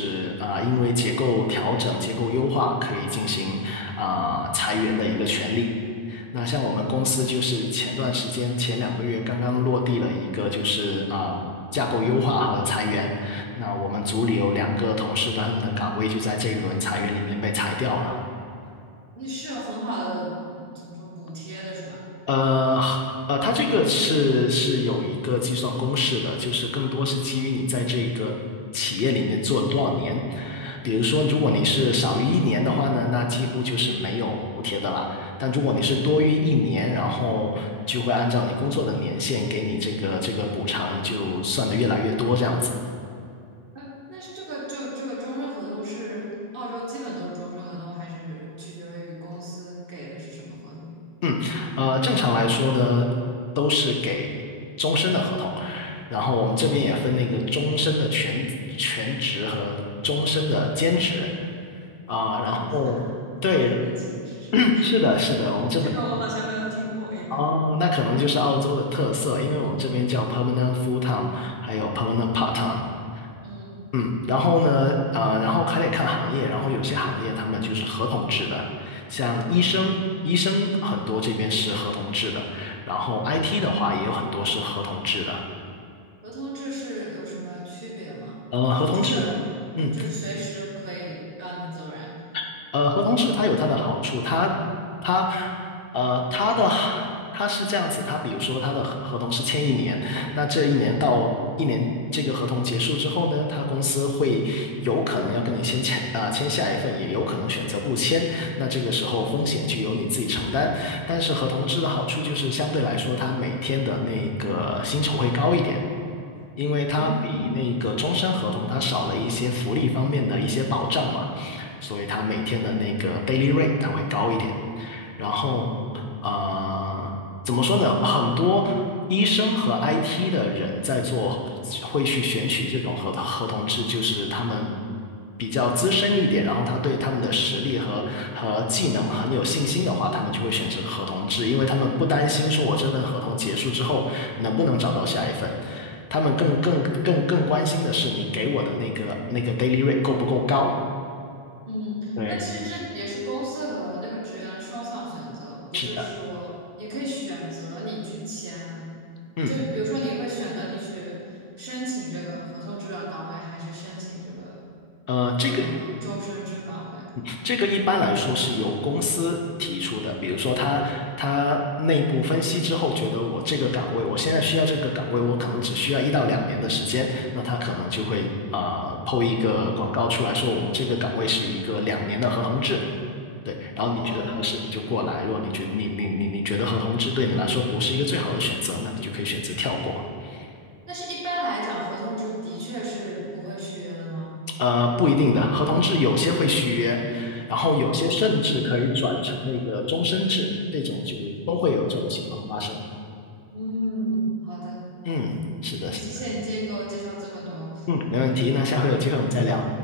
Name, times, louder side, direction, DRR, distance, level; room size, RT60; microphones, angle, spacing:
voice 1, 0.0-5.7 6.1-18.2 22.3-23.0 23.3-28.3 28.7-42.7 51.2-53.1 53.6-54.4 54.8-61.5 62.1-63.1 63.4-63.8 64.5-65.9 67.3-72.8 73.1-73.3 73.9-80.0 80.2-85.4 88.5-89.2 89.8-90.1 92.3-92.4 92.7-94.5 95.0-95.7 95.9-97.1 97.3-101.3 101.6-101.9 102.1-115.8 116.6-127.1 127.5-134.7 135.4-150.7 152.2-152.4 155.7-156.1 159.4-159.5 165.1-165.7 167.2-182.8 183.5-189.9 190.2-190.5 194.6-202.8 205.0-205.3 205.6-206.0 207.9-209.7, left 3 dB, 65° left, 3 dB, 0.8 m, -24 dB
voice 2, 19.1-22.1 43.7-50.9 62.4-62.6 63.4-64.5 65.8-67.4 73.4-73.9 86.2-88.4 88.9-89.4 89.9-92.1 116.9-117.5 125.5-125.6 151.7-158.9 159.5-164.6 165.4-167.1 183.8-184.4 190.9-194.4 203.5-204.9 205.8-207.9, right 1 dB, 60° right, -3 dB, 1.3 m, -33 dB
8.6 x 4.2 x 4.1 m, 2.5 s
omnidirectional pair, 1.1 m